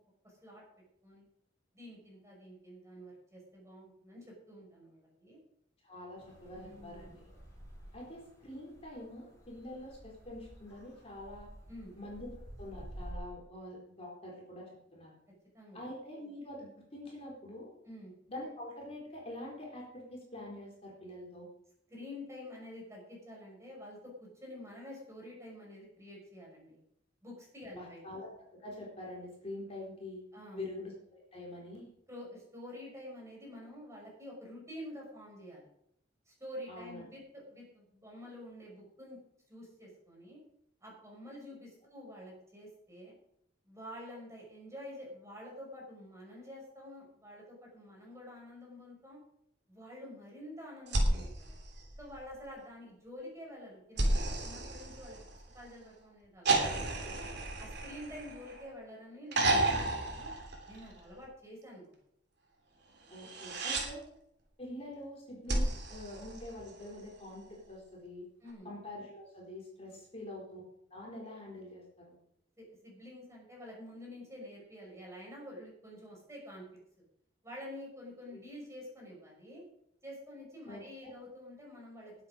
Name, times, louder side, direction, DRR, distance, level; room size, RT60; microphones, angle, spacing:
voice 1, 1.7-5.4 6.5-7.2 11.7-11.9 15.5-15.8 17.8-18.1 21.9-26.8 27.2-28.0 30.3-30.6 32.1-35.7 36.3-39.2 39.5-40.4 40.8-43.1 43.6-49.2 49.7-51.5 52.0-55.2 55.5-57.2 57.6-60.3 60.7-62.0 63.2-63.3 68.4-68.7 69.9-70.0 72.6-76.6 77.4-79.6 80.0-82.1, left 1 dB, 15° right, -3 dB, 5.9 m, -48 dB
voice 2, 5.8-7.1 7.9-11.5 12.0-12.3 12.6-15.1 15.7-17.7 18.3-21.5 27.8-28.3 28.6-30.2 30.5-31.9 36.7-37.1 63.1-64.0 64.6-68.3 68.6-70.6 70.9-72.2 78.3-78.4 80.7-81.1, left 1 dB, 35° left, -3 dB, 4.2 m, -45 dB
sound 1, 6.2-13.1, right 1 dB, 15° left, 6.4 m, -51 dB
sound 2, 50.9-52.5 54.0-55.6 56.5-58.7 59.3-61.1 63.1-63.9 65.5-67.0 68.5-68.6, right 2 dB, 60° right, 3.4 m, -32 dB
20.0 x 8.3 x 5.1 m, 0.76 s
head